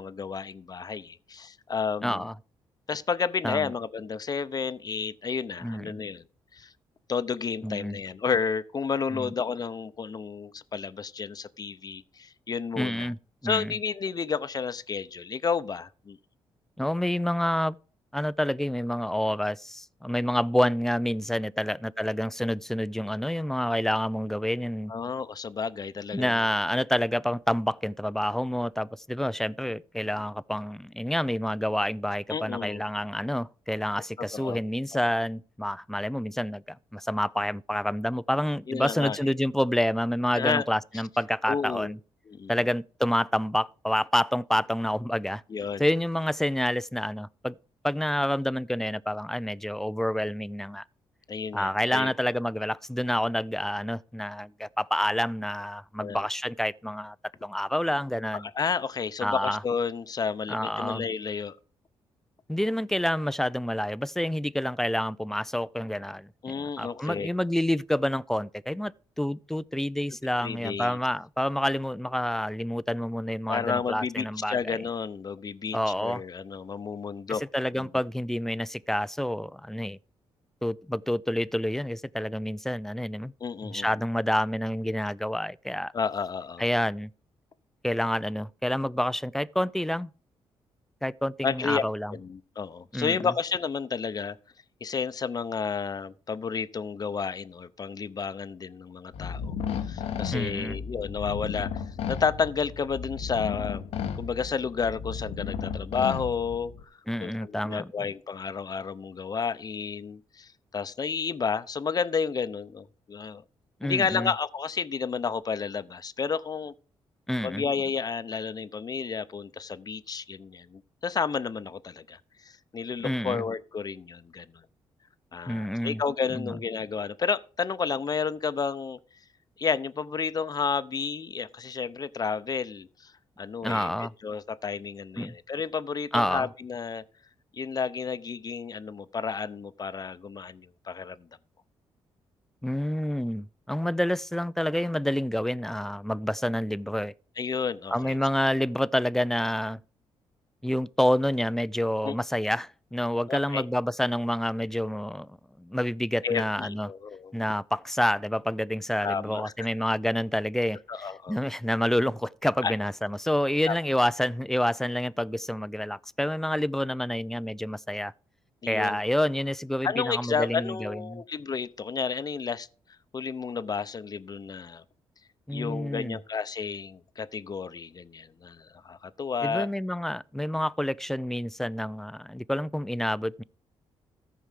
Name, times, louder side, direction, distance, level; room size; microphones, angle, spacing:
voice 1, 0.0-2.3 2.9-6.2 6.5-6.7 7.1-13.1 13.4-16.2 24.9-26.5 26.8-26.9 32.3-32.8 34.2-34.6 38.7-39.2 40.3-40.6 41.5-41.9 42.3-42.5 45.5-45.8 51.3-52.1 56.0-56.2 58.3-61.6 66.4-67.3 70.4-71.0 73.5-77.4 83.4-83.9 85.9-86.6 91.4-91.8 92.1-94.4 94.8-99.6 99.9-103.8 104.1-106.7 107.2-113.4 113.8-116.7 117.4-124.6 125.3-129.0 129.6-133.1 133.4-137.0 137.5-141.3 147.4-148.2 152.0-152.2 153.3-153.7 156.2-157.3 159.0-159.5 160.9-161.4 162.6-162.7 163.7-163.8 168.6-169.0 169.8-172.7 173.1-174.8 175.5-179.7, left 6 dB, 40° left, 0.8 m, -31 dB
voice 2, 2.0-2.3 3.4-3.7 5.6-6.1 7.6-8.0 9.1-9.3 12.8-13.2 13.4-13.7 16.8-17.8 18.1-24.9 26.1-42.0 42.5-45.4 45.8-47.5 47.8-50.8 51.5-57.2 57.4-58.5 59.2-59.6 60.5-61.0 62.5-66.3 66.5-74.8 75.7-76.2 77.3-80.0 80.6-83.3 83.7-85.9 86.6-87.1 87.8-90.1 91.0-92.1 92.9-93.3 100.3-100.8 107.1-107.9 113.8-114.3 117.3-117.6 123.0-123.4 125.5-126.0 126.3-126.6 133.6-134.1 135.2-135.3 136.1-136.5 142.6-147.1 147.9-149.8 150.6-156.9 157.3-160.8 161.3-168.1 168.7-171.2 175.5-176.2 179.4-183.4, equal, 5° left, 0.5 m, -28 dB
sound 1, 99.1-106.8, left 7 dB, 85° left, 1.0 m, -34 dB
14.0 x 4.8 x 7.5 m
cardioid pair, 80°, 10 cm